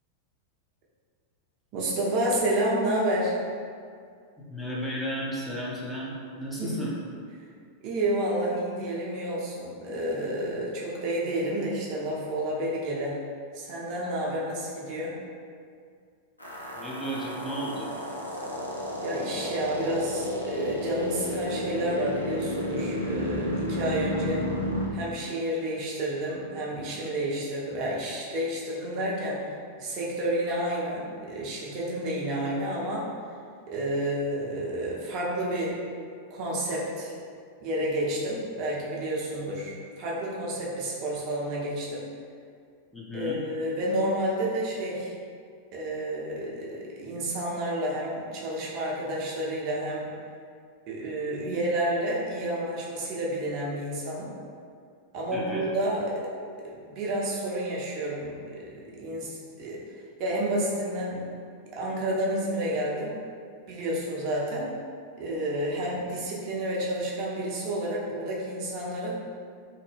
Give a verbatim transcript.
Mustafa selam, ne haber? Merhaba İrem, selam selam. Nasılsın? İyi vallahi iyi diyelim iyi olsun. Ee, çok da iyi değilim de işte lafı ola beri gele. Senden ne haber, nasıl gidiyor? Hayırdır acaba, ne oldu? Ya iş ya biraz e, canımı sıkan şeyler var biliyorsundur. Ee, iki ay önce hem şehir değiştirdim hem işimi değiştirdim. Ya iş değiştirdim derken sektör yine aynı, e, şirketim de yine aynı ama e, farklı bir konsept yere geçtim. Belki biliyorsundur. Farklı konsept bir spor salonuna geçtim. Hı E, hı. Ve normalde de şey e, insanlarla hem çalışma arkadaşlarıyla hem e, üyelerle iyi anlaşmasıyla bilinen bir insanım. Ama Evet. burada e, biraz sorun yaşıyorum. E, ins- e, Ya en basitinden Ankara'dan İzmir'e geldim. Biliyorsun zaten. E, Hem disiplinli ve çalışkan birisi olarak buradaki insanların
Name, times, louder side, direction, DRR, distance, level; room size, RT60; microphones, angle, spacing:
voice 1, 1.7-3.4 6.6-6.8 7.8-13.2 13.5-15.2 19.0-24.5 24.9-29.5 29.8-33.1 33.7-35.8 36.3-37.2 37.6-42.1 43.1-45.1 45.7-50.1 50.9-54.3 55.1-56.2 56.6-59.8 60.2-61.2 61.7-63.1 63.7-64.7 65.2-69.2, right 1 dB, 40° right, -4 dB, 0.6 m, -30 dB
voice 2, 4.5-6.9 16.7-17.9 42.9-43.4 55.3-55.6, equal, 5° left, -7 dB, 0.6 m, -33 dB
sound 1, 16.4-24.9, left 1 dB, 85° left, 0.4 m, -32 dB
2.7 x 2.1 x 3.3 m, 2.2 s
figure-of-eight pair, 90°, 0 cm